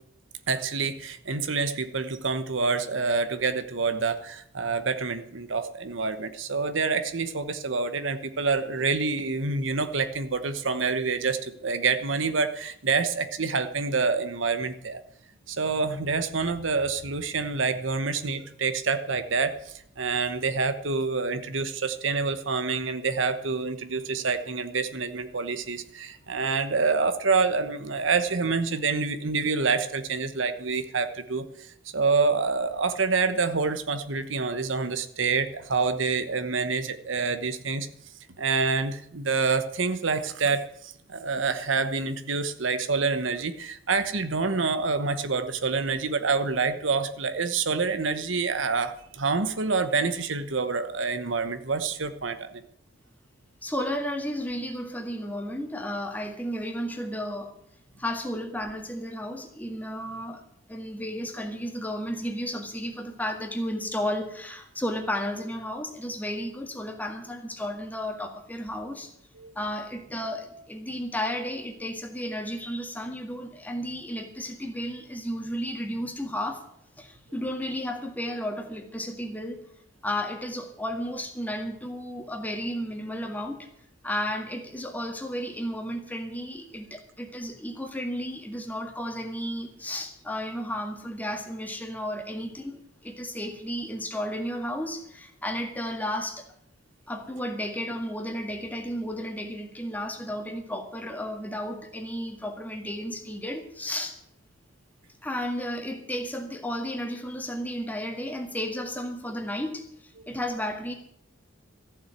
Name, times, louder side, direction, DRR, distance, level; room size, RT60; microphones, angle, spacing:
voice 1, 0.5-15.0 15.5-31.4 31.9-37.9 38.4-52.5 69.4-69.5, right 4 dB, 70° right, 11 dB, 1.1 m, -27 dB
voice 2, 53.6-57.5 58.0-60.4 60.7-69.1 69.6-76.6 77.0-79.6 80.0-83.7 84.0-96.5 97.1-104.2 105.2-109.9 110.3-110.9, equal, 10° left, 4 dB, 1.8 m, -33 dB
14.5 x 7.3 x 9.1 m, 0.70 s
head